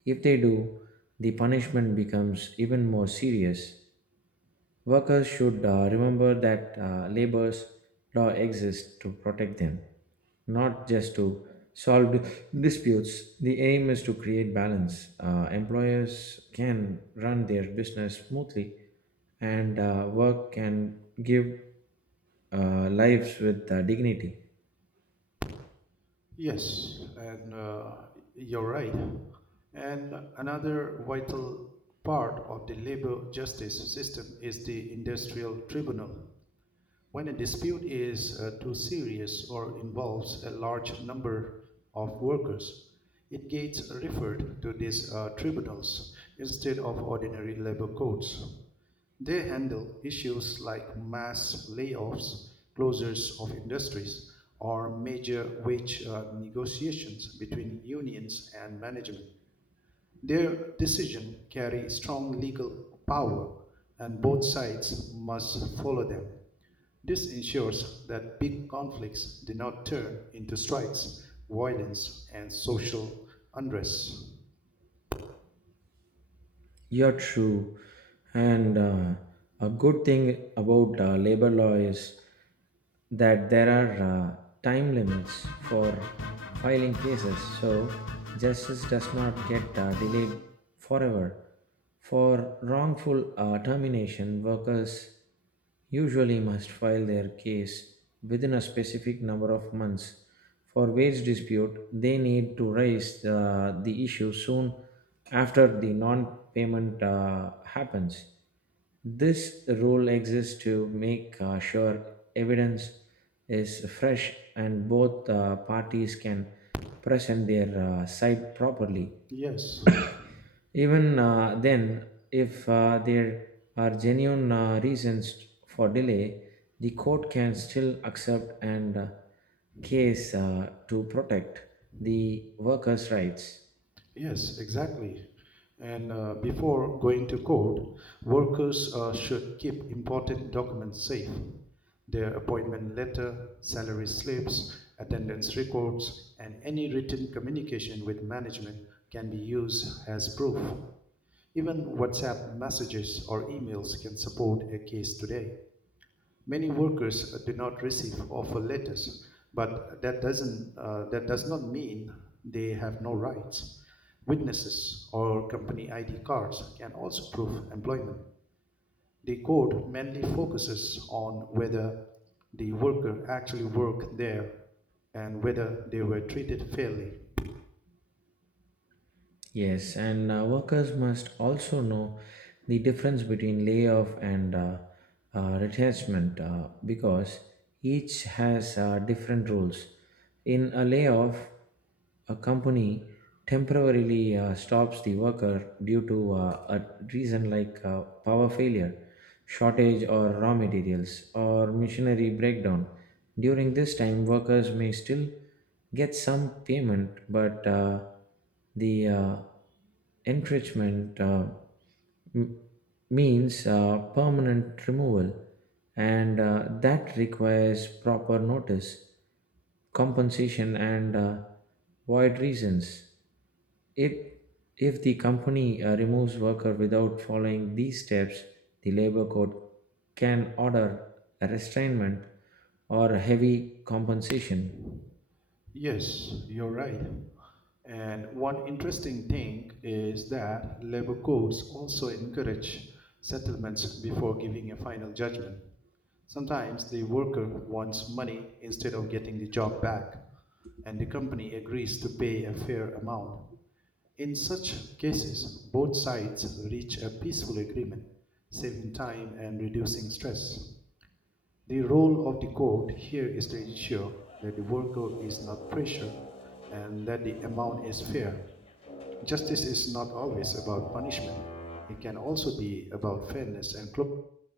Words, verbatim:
If they do, the punishment becomes even more serious. Workers should uh, remember that uh, labor's law exists to protect them, not just to solve disputes. The aim is to create balance. Uh, employers can run their business smoothly, and uh, work can give uh, lives with uh, dignity. Yes, and uh, you're right. And another vital part of the labor justice system is the industrial tribunal. When a dispute is uh, too serious or involves a large number of workers, it gets referred to these uh, tribunals instead of ordinary labor courts. They handle issues like mass layoffs, closures of industries, or major wage uh, negotiations between unions and management. Their decision carry strong legal power, and both sides must follow them. This ensures that big conflicts do not turn into strikes, violence, and social unrest. You're true. And uh, a good thing about uh, labor law is that there are uh, time limits for filing cases, so justice does not get uh, delayed forever. For wrongful uh, termination, workers usually must file their case within a specific number of months. For wage dispute, they need to raise uh, the issue soon after the non payment uh, happens. This rule exists to make uh, sure evidence is fresh and both uh, parties can present their uh, side properly. Yes, Even uh, then, if uh, there are genuine uh, reasons for delay, the court can still accept and uh, case uh, to protect the workers' rights. yes, exactly. And uh, before going to court, workers uh, should keep important documents safe. Their appointment letter, salary slips, attendance records, and any written communication with management can be used as proof. Even WhatsApp messages or emails can support a case today. Many workers do not receive offer letters, but that doesn't uh, that does not mean they have no rights. Witnesses or company I D cards can also prove employment. The code mainly focuses on whether the worker actually worked there and whether they were treated fairly. Yes, and uh, workers must also know the difference between layoff and uh, uh, retrenchment uh, because each has uh, different rules. In a layoff, a company temporarily uh, stops the worker due to uh, a reason like uh, power failure, shortage or raw materials, or machinery breakdown. During this time, workers may still get some payment, but uh, the uh, enrichment uh, m- means uh, permanent removal, and uh, that requires proper notice, compensation, and uh, void reasons. It, if the company uh, removes worker without following these steps, the labor code can order a restrainment or heavy compensation. Yes, you're right. And one interesting thing is that labor codes also encourage settlements before giving a final judgment. Sometimes the worker wants money instead of getting the job back, and the company agrees to pay a fair amount. In such cases, both sides reach a peaceful agreement, saving time and reducing stress. The role of the court here is to ensure that the worker is not pressured and that the amount is fair. Justice is not always about punishment, it can also be about fairness and closure.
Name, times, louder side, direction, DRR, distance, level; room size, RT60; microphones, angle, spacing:
voice 1, 0.1-0.7 1.2-3.7 4.9-7.6 8.1-9.8 10.5-18.7 19.4-21.6 22.5-24.3 76.9-79.2 79.6-82.1 83.1-84.4 84.6-86.1 86.6-87.9 88.3-90.4 90.9-91.3 92.0-95.1 95.9-97.8 98.2-100.1 100.8-104.7 105.3-108.2 109.0-112.0 112.3-112.9 113.5-116.5 117.1-119.1 119.9-120.2 120.7-122.0 122.3-123.4 123.8-125.3 125.7-126.3 126.8-129.1 129.8-131.6 132.0-133.6 179.5-184.8 185.3-187.4 187.8-189.8 190.5-191.5 192.3-193.0 193.5-202.9 203.4-205.3 205.9-208.0 208.8-209.4 210.2-211.5 212.3-212.5 213.1-215.3 216.0-219.0 219.9-221.4 222.1-223.0 224.0-224.2 224.8-228.4 228.8-229.6 230.2-231.0 231.4-232.2 232.9-234.7, right 2 dB, 45° right, 10 dB, 1.1 m, -26 dB
voice 2, 26.4-28.1 28.4-29.2 29.7-31.7 32.0-36.2 37.1-41.5 41.9-42.7 43.3-48.6 49.2-52.4 52.8-54.2 54.6-59.2 60.2-62.8 63.1-63.5 64.0-66.3 67.0-71.1 71.5-73.1 73.5-74.3 119.3-119.9 126.9-127.1 129.7-130.2 131.9-132.3 134.2-135.2 135.8-141.5 142.1-148.8 149.1-150.8 151.5-155.5 156.5-159.1 159.5-163.9 164.3-168.2 169.2-171.9 172.5-174.5 175.1-177.2 234.7-235.0 235.7-237.5 237.8-245.6 246.3-250.2 250.8-253.5 254.2-258.0 258.5-260.7 261.7-266.1 266.7-268.4 269.2-271.4 271.9-274.0, equal, 5° right, 4 dB, 3.8 m, -33 dB
sound 1, 85.0-90.3, left 2 dB, 60° left, 2.7 m, -38 dB
sound 2, 262.0-262.5 262.9-263.0 263.2-272.5, left 1 dB, 30° left, 3.6 m, -44 dB
23.5 x 18.5 x 8.7 m, 0.66 s
head